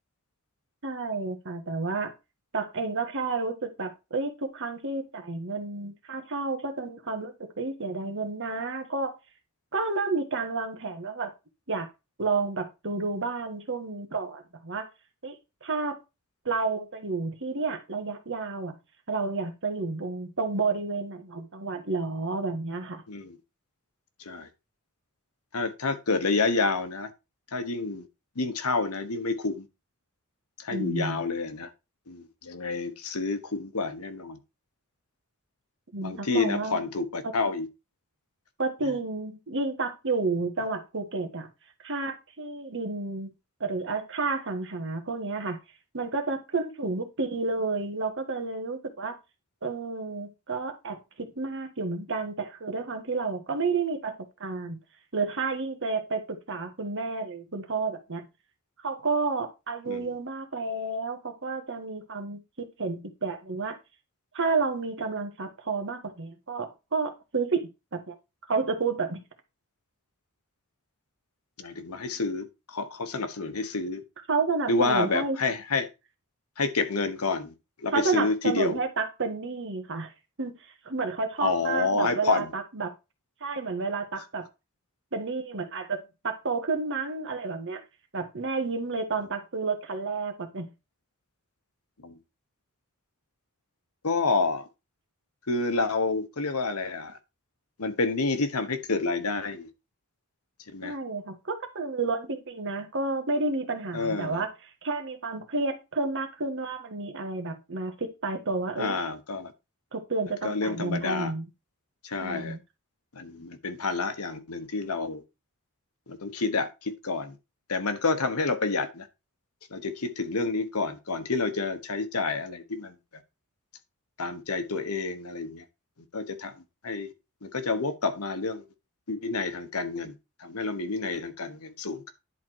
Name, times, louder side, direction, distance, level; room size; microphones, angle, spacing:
voice 1, 0.8-2.1 2.5-9.2 9.7-11.3 11.7-11.9 12.2-14.9 15.2-15.3 15.6-16.0 16.4-18.8 19.1-23.0 30.7-31.2 35.9-36.8 37.2-37.3 38.6-41.5 41.8-43.3 43.6-45.6 45.9-49.2 49.6-54.8 55.1-58.3 58.8-62.4 62.8-63.8 64.3-68.1 68.5-69.2 74.3-75.4 77.9-80.1 80.4-82.9 83.4-84.5 85.1-87.8 88.1-90.7 100.8-104.5 104.8-109.0 109.9-111.4 112.2-112.6, right 3 dB, 60° right, 1.6 m, -31 dB
voice 2, 25.5-27.1 27.5-28.1 28.4-29.7 30.6-31.7 32.1-34.4 36.0-37.7 59.9-60.1 71.6-74.0 74.7-75.9 76.6-77.5 77.8-78.8 81.4-82.5 92.0-92.2 94.0-94.7 95.5-97.2 97.8-99.7 100.7-101.0 103.9-104.4 108.8-109.5 110.4-111.3 112.0-112.6 113.1-115.2 116.1-117.4 117.7-119.1 119.7-122.9 124.2-125.6 126.1-126.5 126.8-127.1 127.4-128.6 129.1-130.1 130.4-132.1, left 3 dB, 85° left, 1.2 m, -29 dB
10.5 x 4.3 x 4.6 m
head